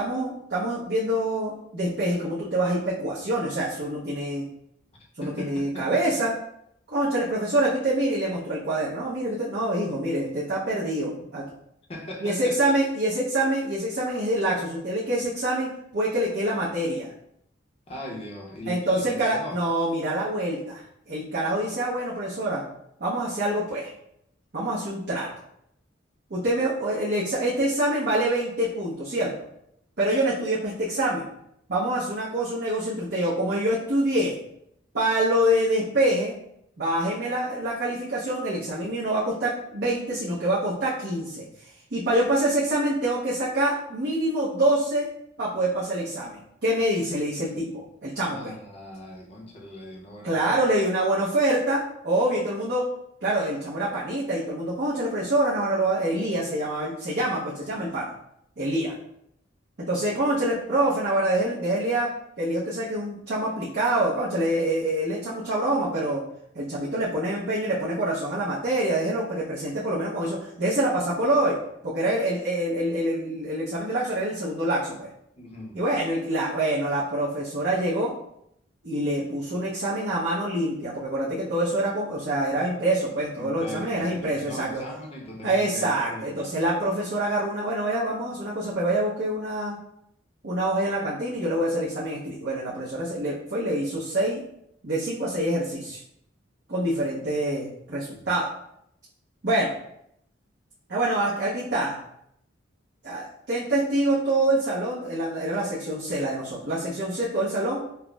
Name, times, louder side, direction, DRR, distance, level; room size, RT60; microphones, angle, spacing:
voice 1, 0.0-4.4 5.2-6.3 6.9-11.4 12.2-17.1 18.7-22.6 23.0-23.9 24.5-25.3 26.3-29.3 30.0-31.2 31.7-34.3 34.9-36.3 36.8-45.1 45.4-48.5 50.2-52.8 53.2-58.1 58.6-58.9 59.8-62.1 62.4-66.2 66.5-71.6 71.8-75.1 75.7-78.1 78.8-84.8 85.4-89.8 90.4-94.4 94.8-96.0 96.7-98.5 99.4-99.7 100.9-102.0 103.0-107.8, right 1 dB, 60° right, -8 dB, 0.7 m, -26 dB
voice 2, 5.2-6.0 11.9-12.7 17.9-19.6 48.3-50.6 75.4-75.8 83.4-86.6, left 1 dB, 30° left, -1 dB, 0.7 m, -39 dB
5.5 x 2.0 x 2.3 m, 0.75 s
head